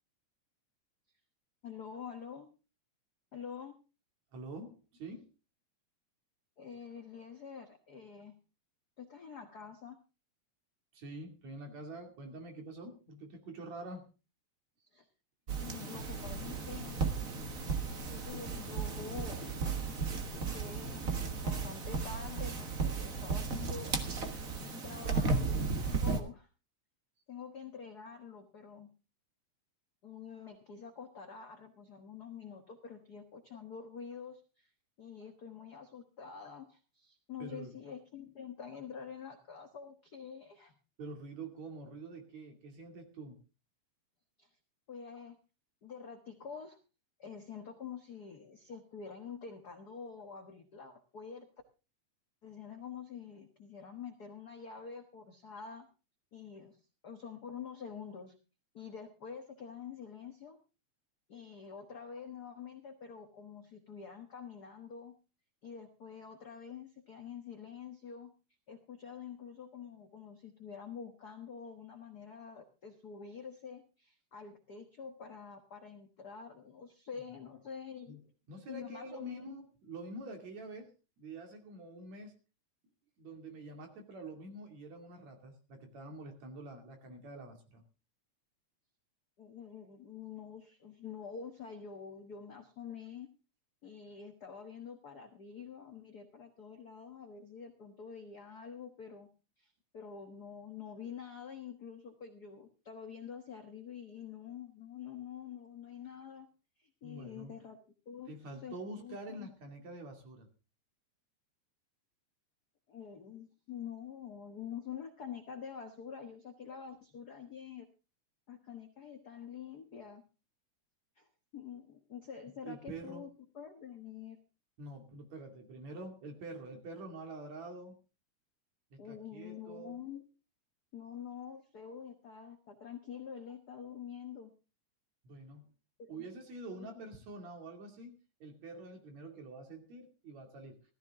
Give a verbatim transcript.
Aló, aló, aló. ¿Aló? ¿Sí? Eh, Eliezer, eh, ¿tú estás en la casa? Sí, estoy en la casa. Cuéntame qué pasó. ¿Por qué te escucho rara? Lo que pasa es que eh, yo llegué bastante tarde porque estaba haciendo un trabajo y tengo, tengo que entregarlo, pero mm, me quise acostar a, a reposarme unos minutos, pero estoy escuchando ruidos y estoy muy asustada. No Pero, sé si es que intentan entrar en la casa o qué. pero ruido ¿cómo? ¿Ruido de qué? ¿Qué sientes tú? Pues de raticos eh, siento como si, si estuvieran intentando abrir la puerta, se siente como si quisieran meter una llave forzada y son por unos segundos y después se quedan en silencio y otra vez nuevamente, pero como si estuvieran caminando y después otra vez se quedan en silencio. He escuchado incluso como, como si estuvieran buscando una manera de subirse al techo para, para entrar, no sé, no sé, y, ¿No y será que es más lo o menos. mismo, lo mismo de aquella vez, de hace como un mes, donde me llamaste para lo mismo y eran unas ratas las que estaban molestando la, la caneca de la basura? Mm, No, no, o sea, yo, yo me asomé y estaba viendo para arriba, miré para todos lados a ver si de pronto veía algo, pero, pero no, no vi nada, incluso pues yo estaba viendo hacia arriba y, y no, no, no, no, no, no hay nada. Y de Bueno, ratito te se faltó buscar en las escuchan. canecas de basura. Eh, no, no son las canecas de basura, yo saqué la basura ayer, las canecas están limpias. Mm, ¿se- ¿Será El que tú, perro, tú puedes venir? no, no, espérate, primero el perro, el perro no ha ladrado, está Mm, quieto. No, no, no, Zeus está, está tranquilo, él está durmiendo. Bueno, Pero, hubiese sido una persona o algo así, el perro es el primero que lo va a sentir y va a salir.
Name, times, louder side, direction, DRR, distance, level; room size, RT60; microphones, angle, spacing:
voice 1, 1.6-2.5 3.3-3.7 6.6-8.3 9.0-10.0 14.9-15.0 15.6-17.1 18.1-19.5 20.5-24.0 24.6-26.5 27.3-28.9 30.0-34.7 35.0-40.7 44.4-44.5 44.9-45.4 45.8-46.8 47.2-51.5 52.4-55.9 56.3-58.3 58.7-60.6 61.3-65.2 65.6-68.3 68.7-78.2 78.7-79.6 89.4-93.3 93.8-99.3 99.6-106.5 106.8-107.8 108.0-108.4 108.6-108.8 109.0-109.5 112.9-117.9 118.5-120.2 121.2-121.3 121.5-124.4 129.0-130.2 130.9-134.5 136.0-136.2 136.7-137.1, left 7 dB, 45° left, 4 dB, 1.4 m, -47 dB
voice 2, 4.3-5.3 10.9-14.1 37.4-37.7 41.0-43.4 78.1-78.2 78.5-82.3 83.2-87.8 107.0-107.6 108.3-110.5 122.7-123.3 124.8-128.0 128.9-130.0 135.2-135.7 136.1-140.8, right 2 dB, 65° right, 4 dB, 3.8 m, -46 dB
sound 1, 15.5-26.2, right 4 dB, 40° right, 1.3 m, -35 dB
16.0 x 14.0 x 3.7 m, 0.32 s
omnidirectional pair, 3.4 m